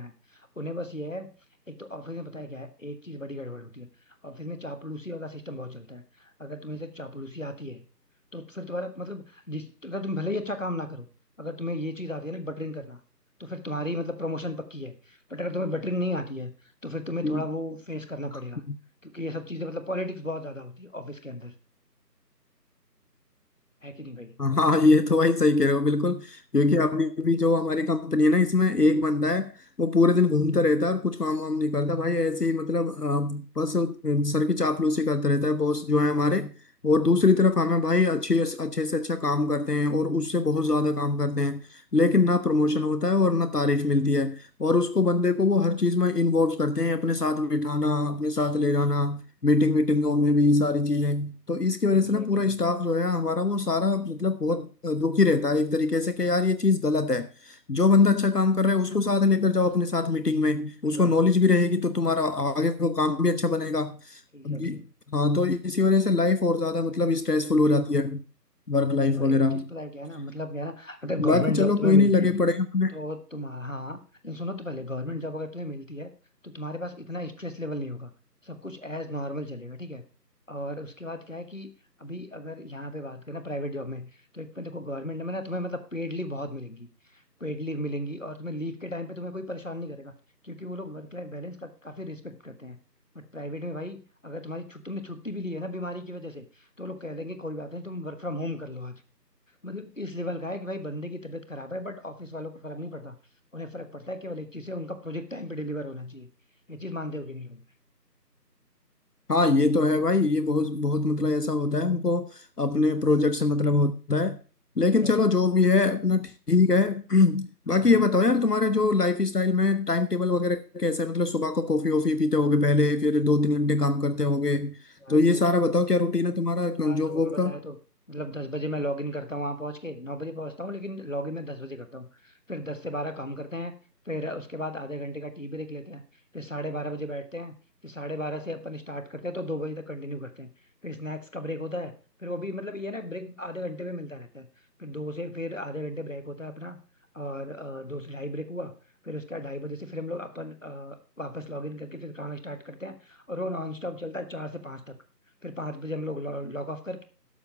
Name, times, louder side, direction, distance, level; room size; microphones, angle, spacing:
voice 1, 0.0-1.3 1.7-3.9 4.2-7.8 8.3-11.1 11.4-13.0 13.4-16.5 16.8-18.6 19.0-21.5 23.8-24.4 50.0-50.3 51.9-52.6 60.8-61.3 64.3-64.8 69.2-72.3 72.9-76.1 76.4-78.1 78.4-80.0 80.5-81.7 82.0-90.1 90.4-92.8 93.1-99.0 99.6-103.2 103.5-106.3 106.7-107.6 114.8-115.1 117.7-118.0 125.0-125.4 126.8-127.8 128.1-133.7 134.0-136.0 136.3-137.5 137.8-140.5 140.8-141.9 142.2-144.5 144.8-146.8 147.1-148.7 149.0-155.0 155.4-157.0, left 1 dB, 50° left, 1.4 m, -35 dB
voice 2, 24.4-29.5 29.8-36.5 36.8-64.8 65.1-68.2 68.7-69.7 71.2-72.9 109.3-114.4 114.8-124.8 125.1-127.5, left 3 dB, 70° left, 0.9 m, -23 dB
12.5 x 7.5 x 4.9 m
figure-of-eight pair, 180°, 50 cm